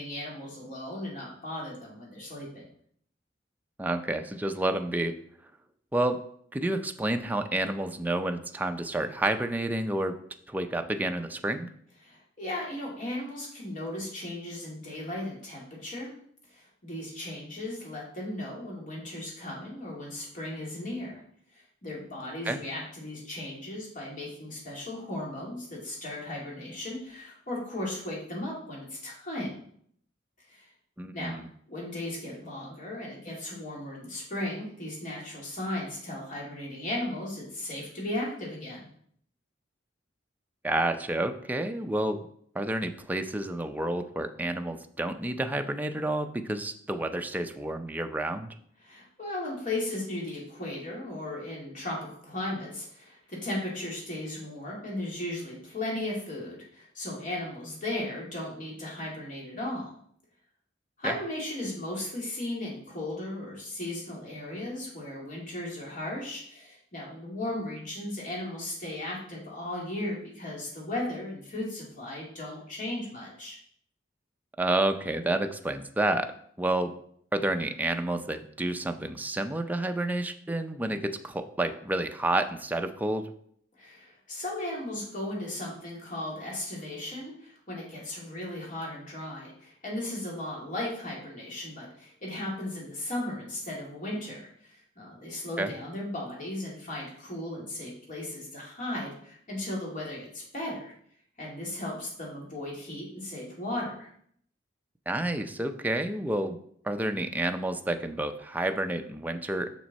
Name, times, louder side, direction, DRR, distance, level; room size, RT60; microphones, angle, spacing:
voice 1, 0.0-2.7 12.0-16.1 16.5-21.2 21.5-29.6 30.5-30.7 31.1-31.4 31.7-38.9 48.8-59.9 61.0-73.6 83.8-100.9 101.4-104.1, left 1 dB, 45° left, -4 dB, 2.7 m, -36 dB
voice 2, 3.8-5.2 5.9-6.2 6.5-10.2 10.5-11.7 22.5-22.6 31.0-31.5 40.6-42.2 42.5-48.5 61.0-61.1 74.6-76.9 77.3-83.3 95.6-95.7 105.1-106.6 106.8-109.7, right 1 dB, 10° right, 6 dB, 0.5 m, -29 dB
6.2 x 6.1 x 4.2 m, 0.64 s
head